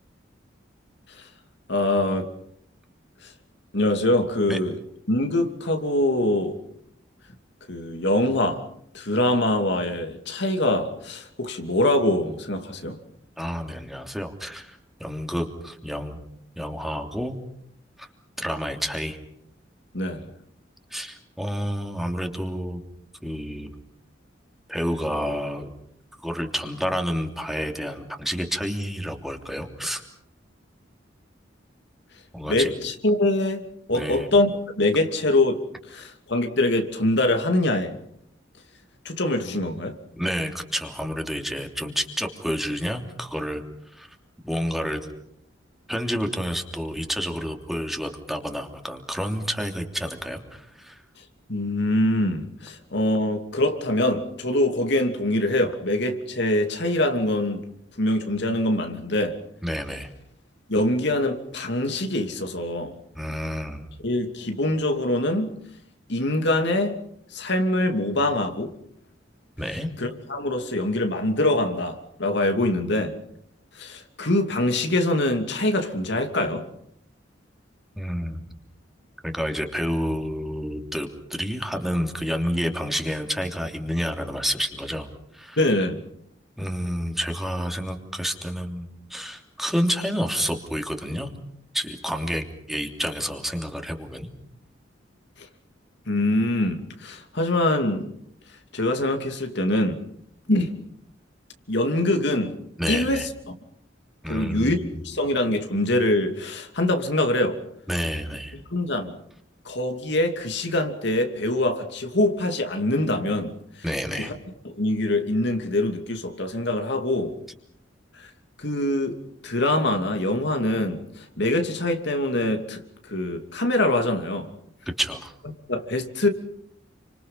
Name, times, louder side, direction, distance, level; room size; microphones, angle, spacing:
voice 1, 1.7-2.3 3.2-3.3 3.7-4.8 5.1-6.6 7.7-8.6 8.9-13.0 19.9-20.3 32.5-34.5 34.8-35.6 35.9-37.9 39.0-40.0 51.5-57.6 58.0-59.4 60.7-62.9 64.0-65.5 66.1-67.0 67.3-68.7 70.0-73.1 73.7-76.6 85.6-86.0 95.4-95.5 96.1-98.1 98.7-100.0 100.5-100.7 101.7-102.6 102.8-103.3 104.3-104.8 105.0-107.6 108.5-109.2 109.6-113.5 114.1-114.3 114.6-117.3 118.1-118.3 118.6-119.2 119.4-122.8 123.1-124.5 125.7-126.3, left 1 dB, 65° left, 2.9 m, -24 dB
voice 2, 13.4-16.2 16.6-17.4 18.0-18.1 18.4-19.2 20.9-22.8 23.2-23.7 24.7-25.7 26.2-30.0 32.3-32.7 33.9-34.3 40.2-43.6 43.9-44.1 44.4-45.0 45.9-51.0 59.6-60.1 63.1-63.9 69.6-69.9 78.0-78.6 79.2-85.6 86.6-91.3 91.7-94.3 102.8-103.3 104.2-104.9 107.9-108.6 113.8-114.3 125.0-125.3, equal, ahead, 3.1 m, -29 dB
29.5 x 26.0 x 5.7 m
head